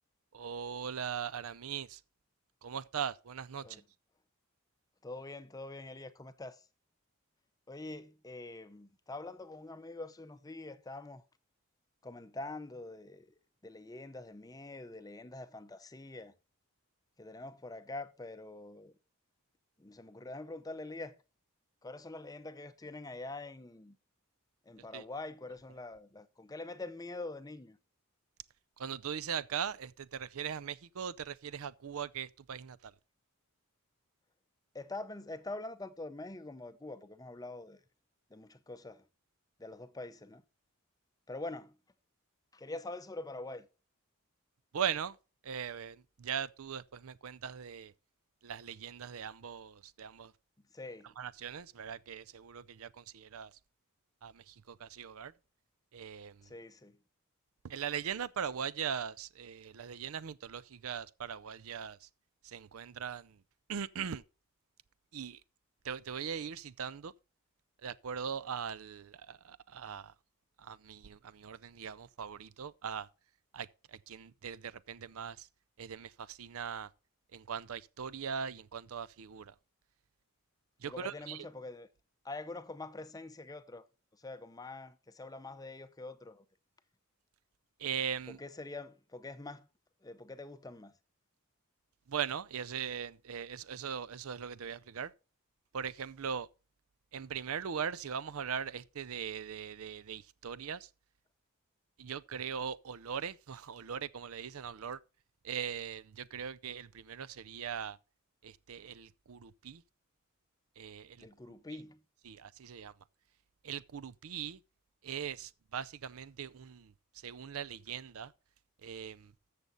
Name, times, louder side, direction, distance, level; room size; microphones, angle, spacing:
voice 1, 0.3-2.0 2.6-3.8 24.9-25.1 28.8-32.9 44.7-45.2 45.4-47.9 48.4-50.3 51.0-53.5 54.2-55.3 55.9-56.5 57.6-62.1 62.4-63.4 63.7-64.2 65.1-65.4 65.8-67.1 67.8-70.1 70.6-73.1 73.5-75.5 75.8-76.9 77.3-79.5 80.8-81.5 87.8-88.4 92.1-95.1 95.7-96.5 97.1-100.9 102.0-105.0 105.4-108.0 108.4-109.8 110.8-111.3 112.2-112.9 113.6-114.6 115.0-118.3 118.8-119.3, right 7 dB, 70° right, 0.5 m, -40 dB
voice 2, 5.0-6.6 7.7-11.2 12.0-13.3 13.6-16.3 17.2-18.9 19.8-21.1 21.8-24.0 24.7-27.8 34.7-37.8 38.3-39.0 39.6-40.4 41.3-41.8 42.5-43.7 50.7-51.1 56.4-57.0 80.8-81.9 82.2-83.8 84.2-86.4 88.3-89.7 90.0-90.9 111.2-112.0, left 2 dB, 15° left, 0.6 m, -45 dB
13.5 x 6.9 x 3.9 m
head